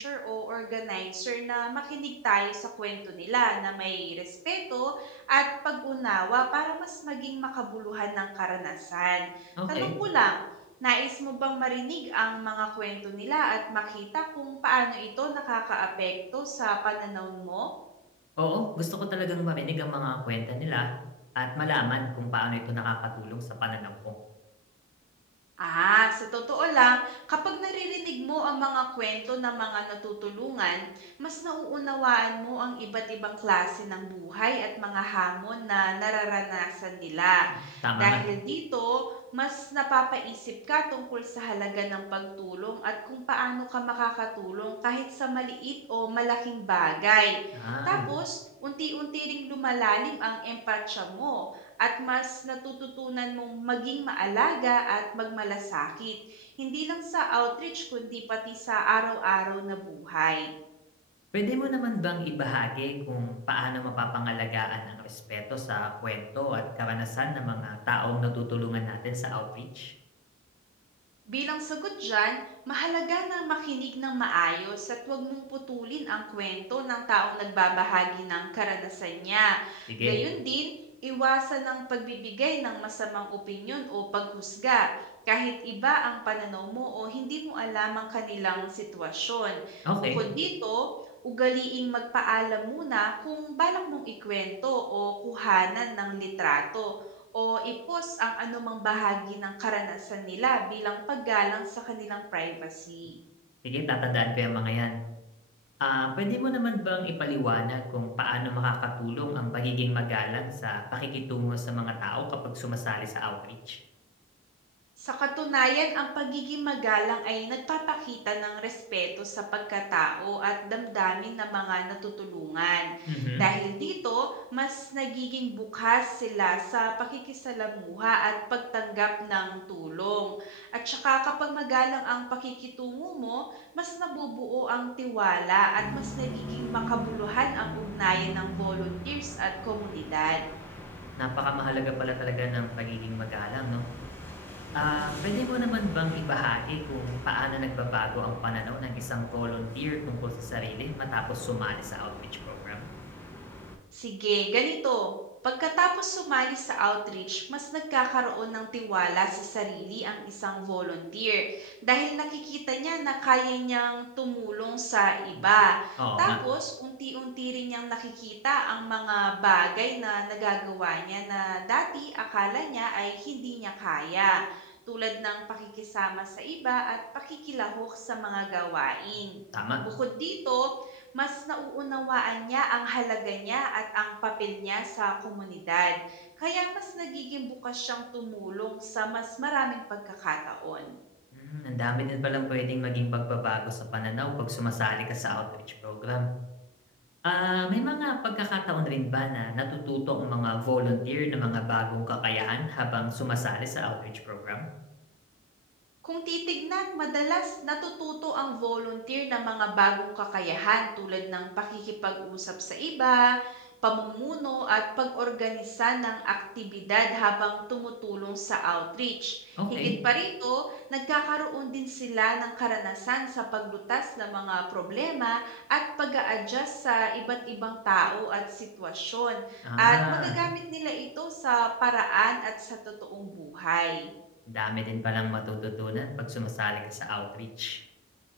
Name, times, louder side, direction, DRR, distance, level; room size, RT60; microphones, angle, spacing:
voice 1, 0.0-10.4 10.8-17.7 25.6-60.5 71.3-72.4 72.7-80.7 81.0-89.9 90.2-90.9 91.2-96.9 97.3-103.2 115.0-140.4 145.0-145.1 153.9-155.1 155.4-179.4 179.8-190.9 206.0-234.1, right 6 dB, 85° right, 4 dB, 0.3 m, -29 dB
voice 2, 9.6-9.9 18.4-20.9 21.3-24.1 37.8-38.2 47.6-48.1 61.3-69.9 80.0-80.2 89.8-90.2 103.6-105.0 105.8-113.8 123.1-123.4 141.2-143.9 144.7-152.9 166.0-166.4 179.5-179.8 191.3-195.4 195.8-196.3 197.2-204.7 219.6-219.9 229.6-230.3 234.5-237.8, left 2 dB, 75° left, 5 dB, 0.6 m, -30 dB
sound 1, 135.8-153.8, equal, 10° left, 0.3 m, -41 dB
4.5 x 2.2 x 4.4 m, 0.97 s
head